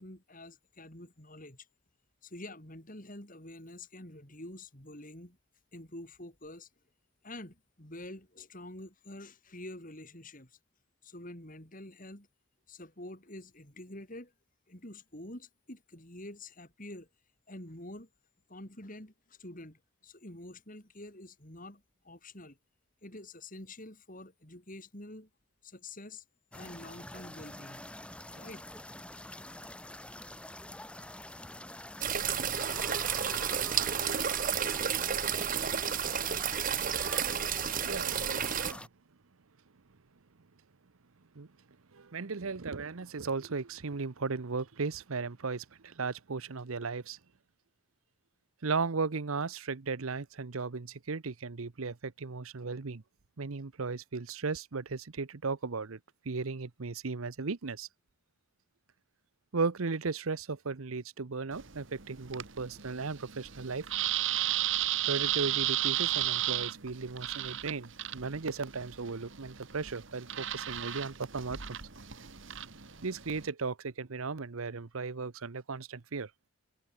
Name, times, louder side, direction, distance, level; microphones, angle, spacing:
voice 1, 0.0-1.7 2.2-5.4 5.7-6.7 7.2-10.6 11.0-12.3 12.7-14.3 14.7-17.1 17.5-18.1 18.5-22.6 23.0-25.3 25.6-26.2 26.5-27.8 28.3-28.7, left 1 dB, 40° left, 4.7 m, -47 dB
sound 1, 26.5-38.9, left 1 dB, 5° left, 2.9 m, -46 dB
sound 2, 32.0-38.7, right 8 dB, 40° right, 1.2 m, -31 dB
voice 2, 37.9-38.9 41.3-41.5 41.9-47.2 48.6-53.0 53.4-56.0 56.2-57.9 59.5-63.9 65.1-71.8 73.0-76.3, right 4 dB, 75° right, 0.8 m, -36 dB
sound 3, 61.5-73.5, right 13 dB, 60° right, 1.7 m, -34 dB
head